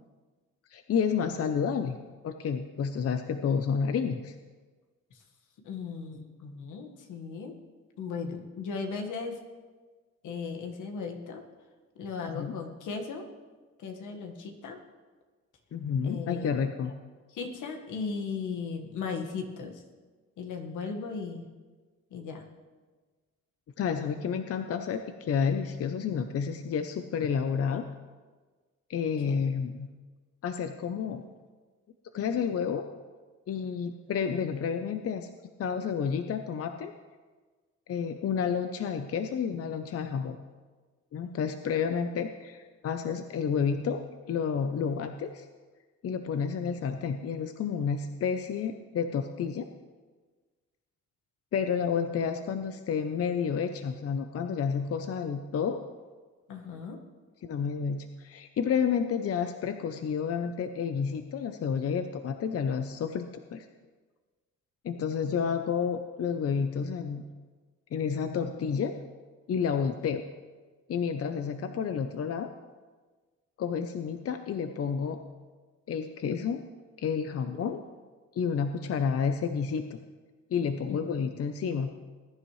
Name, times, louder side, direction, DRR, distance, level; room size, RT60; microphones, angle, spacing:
voice 1, 0.7-2.0 2.2-4.3 12.3-12.5 15.7-16.9 23.8-27.8 28.9-29.9 30.4-31.2 32.1-32.9 33.5-35.3 35.6-36.9 37.9-40.4 41.1-45.5 46.0-49.7 51.5-55.8 57.4-63.7 64.8-67.2 67.9-68.9 69.5-70.2 70.9-72.5 73.6-75.2 75.9-76.7 77.0-77.8 78.3-80.0 80.5-81.9, left 6 dB, 50° left, 8 dB, 0.7 m, -30 dB
voice 2, 5.6-7.6 8.0-9.4 10.2-11.4 11.9-13.3 13.8-14.8 16.0-16.5 17.3-19.8 20.4-21.5 22.1-22.4 29.3-29.4 56.5-57.0 80.9-81.2, left 5 dB, 80° left, 3 dB, 1.8 m, -37 dB
20.5 x 10.5 x 3.3 m, 1.4 s
cardioid pair, 90°, 30 cm